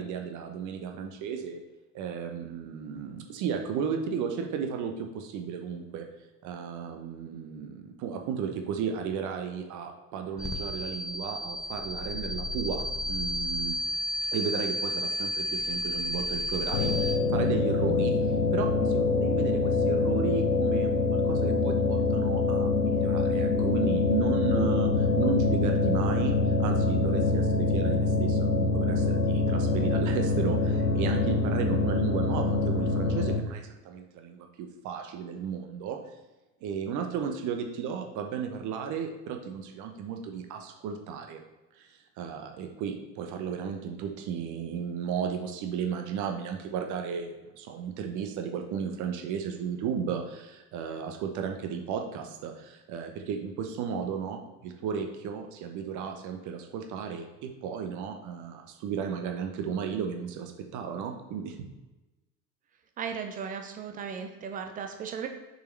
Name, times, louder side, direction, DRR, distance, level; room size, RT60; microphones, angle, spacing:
voice 1, 0.0-1.6 1.9-6.0 6.4-13.8 14.3-18.1 18.5-36.0 36.6-41.4 41.8-61.7, right 7 dB, 35° right, 5 dB, 0.8 m, -34 dB
sound 1, 10.4-17.1, left 1 dB, 10° left, 0.8 m, -32 dB
sound 2, 16.7-33.4, left 3 dB, 80° left, 0.8 m, -25 dB
voice 2, 63.0-65.3, right 7 dB, 20° right, 5 dB, 0.4 m, -36 dB
6.4 x 4.9 x 3.3 m, 1.1 s
figure-of-eight pair, 75°, 50 cm